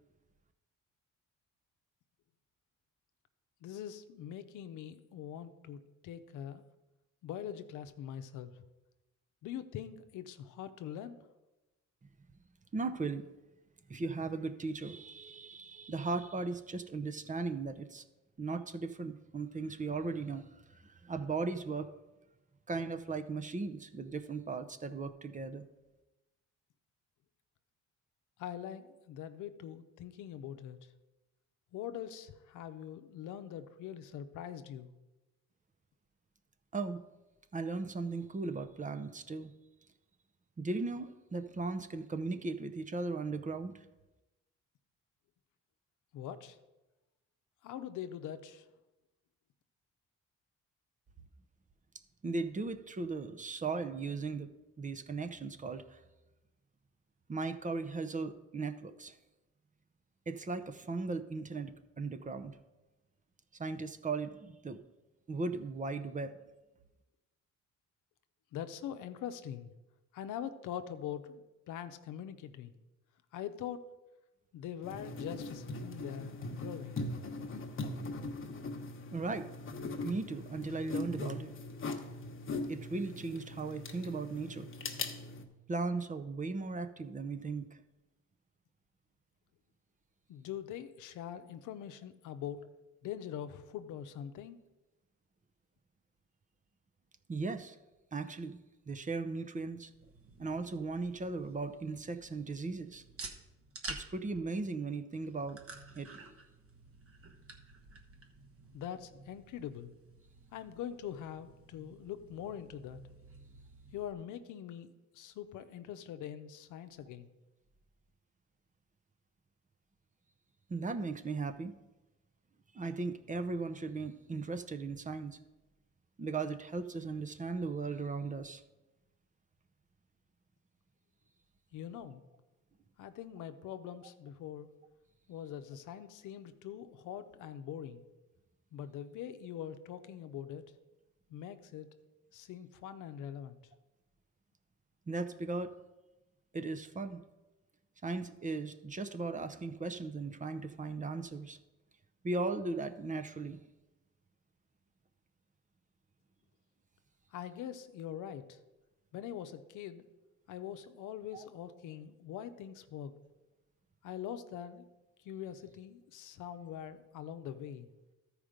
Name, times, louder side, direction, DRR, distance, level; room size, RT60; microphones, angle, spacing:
voice 1, 3.6-6.6 7.2-8.6 9.4-11.2 28.4-30.8 31.7-34.9 46.1-46.6 47.6-48.6 68.5-69.7 70.1-72.7 73.3-73.8 74.5-77.0 90.3-92.6 93.0-94.6 108.7-109.9 110.5-113.0 113.9-117.3 131.7-132.2 133.0-134.7 135.3-138.0 138.7-140.6 141.3-141.9 142.3-143.6 157.3-158.6 159.1-160.0 160.5-163.1 164.0-164.9 165.2-167.9, left 10 dB, 85° left, 10 dB, 0.7 m, -43 dB
voice 2, 12.7-13.3 13.9-18.0 18.4-21.9 22.7-25.6 36.7-37.0 37.5-39.5 40.6-43.9 52.2-54.5 54.8-56.0 57.3-59.2 60.3-62.6 63.6-64.8 65.3-66.4 79.1-79.5 80.0-81.5 82.7-84.7 85.7-87.7 97.3-97.8 98.1-98.6 98.9-99.9 100.4-103.0 103.9-105.6 105.9-106.2 120.7-121.7 122.7-125.4 126.2-128.6 145.1-145.7 146.5-147.2 148.0-151.6 152.2-153.6 161.3-161.4, right 3 dB, 25° right, 9 dB, 0.7 m, -37 dB
sound 1, 74.8-85.4, left 2 dB, 45° left, 1.1 m, -41 dB
sound 2, 99.8-114.1, right 3 dB, 50° right, 1.3 m, -52 dB
13.0 x 4.9 x 5.1 m, 1.1 s
cardioid pair, 90°, 30 cm